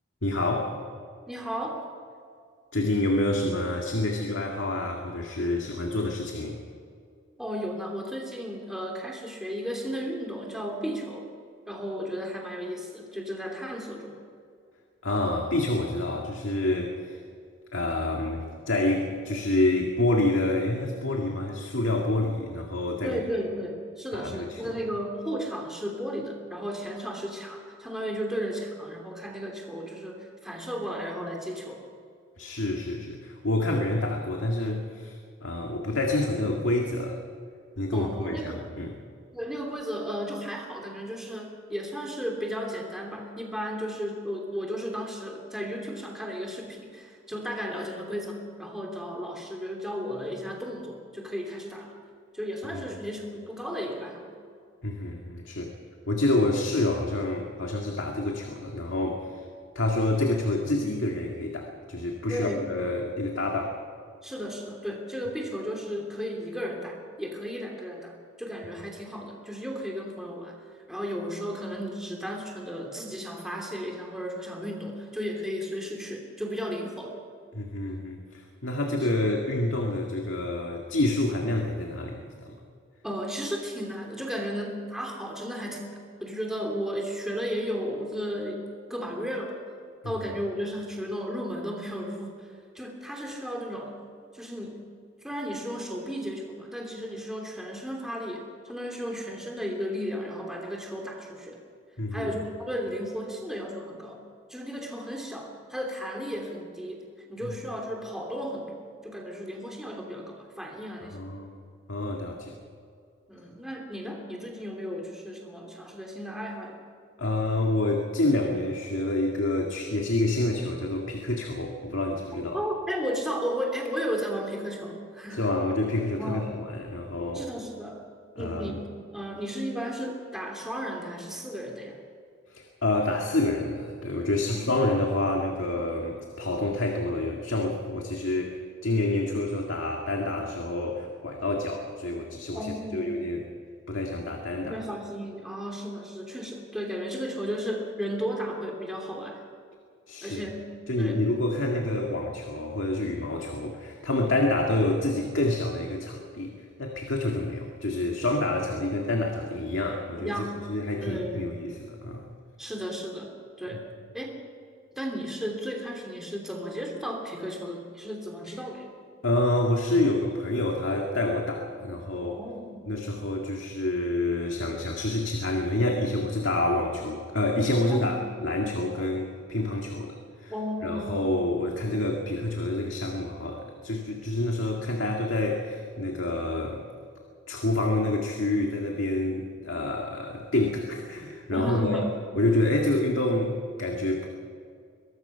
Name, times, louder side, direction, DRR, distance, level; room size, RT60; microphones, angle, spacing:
voice 1, 0.2-0.8 2.7-6.6 15.0-17.2 17.7-23.2 24.1-24.8 32.4-37.2 37.8-39.0 52.6-52.9 54.8-55.7 56.1-59.5 59.8-63.8 77.5-82.5 90.0-90.1 102.0-102.3 107.4-107.5 111.0-111.6 111.9-112.6 117.2-122.6 125.3-127.4 128.4-128.8 132.5-143.4 143.9-144.8 150.1-150.4 150.9-162.3 163.7-163.8 168.5-168.6 169.2-172.4 172.9-180.5 180.8-186.8 187.5-192.0 192.3-194.3, left 2 dB, 90° left, 1 dB, 2.1 m, -28 dB
voice 2, 1.3-1.8 7.4-11.2 11.7-14.2 23.0-31.8 37.9-38.6 39.3-51.9 52.3-54.3 62.3-62.6 64.2-70.6 70.9-77.1 83.0-85.9 86.2-88.6 88.9-89.6 90.0-94.0 94.3-94.8 95.2-101.6 102.1-104.2 104.5-108.7 109.0-111.2 113.3-116.8 122.5-125.5 126.2-126.5 127.3-128.0 128.4-128.8 129.1-132.0 134.4-134.9 142.5-143.1 144.6-149.4 150.2-150.7 151.0-151.2 160.2-160.6 161.0-161.6 162.6-163.3 163.6-163.8 164.1-164.4 165.0-168.8 172.2-172.9 177.8-178.2 180.5-181.3 191.5-192.1, equal, ahead, -1 dB, 3.0 m, -34 dB
23.5 x 20.0 x 5.7 m, 2.3 s
head